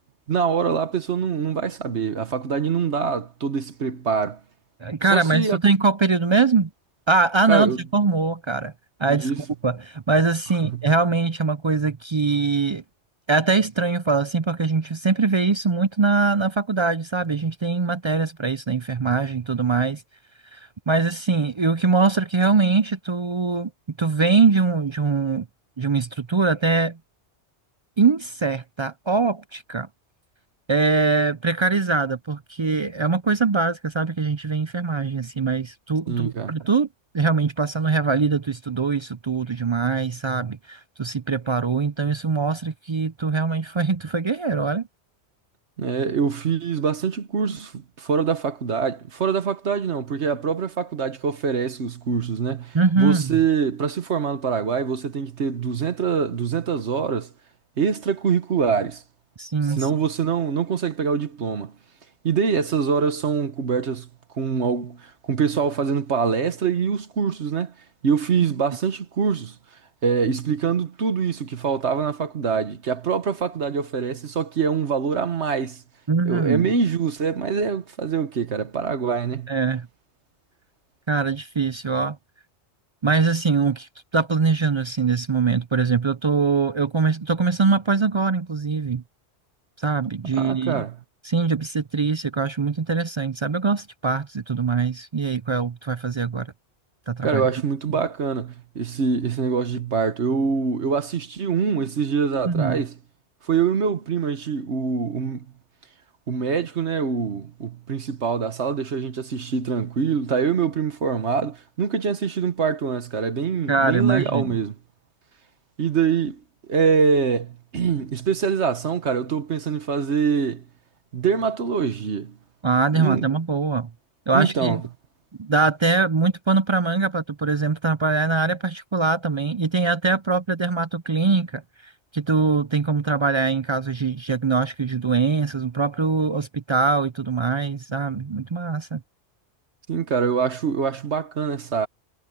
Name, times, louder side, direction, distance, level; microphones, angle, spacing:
voice 1, 0.3-4.4 5.1-5.6 7.5-7.8 9.1-9.4 10.6-10.8 36.1-36.6 45.8-57.3 57.8-59.0 59.6-61.7 62.2-64.1 64.4-67.7 68.0-69.6 70.0-75.8 76.2-79.5 90.3-91.0 97.2-102.9 103.4-105.4 106.3-114.7 115.8-116.4 116.7-120.6 121.1-122.3 122.9-123.2 124.3-124.8 139.9-141.9, right 6 dB, 70° right, 1.4 m, -24 dB
voice 2, 4.8-6.7 7.1-8.7 9.0-9.3 9.6-12.8 13.3-20.0 20.5-20.6 20.9-23.7 24.0-25.5 25.8-27.0 28.0-29.9 30.7-36.9 37.1-44.9 52.7-53.3 59.4-59.9 76.1-76.7 79.5-79.9 81.1-82.2 83.0-83.9 84.1-89.0 89.8-90.8 91.3-96.5 97.1-97.5 102.5-102.8 113.7-114.6 122.6-123.9 124.3-124.8 125.4-131.6 132.1-139.0, right 4 dB, 45° right, 0.4 m, -22 dB
omnidirectional pair, 1.2 m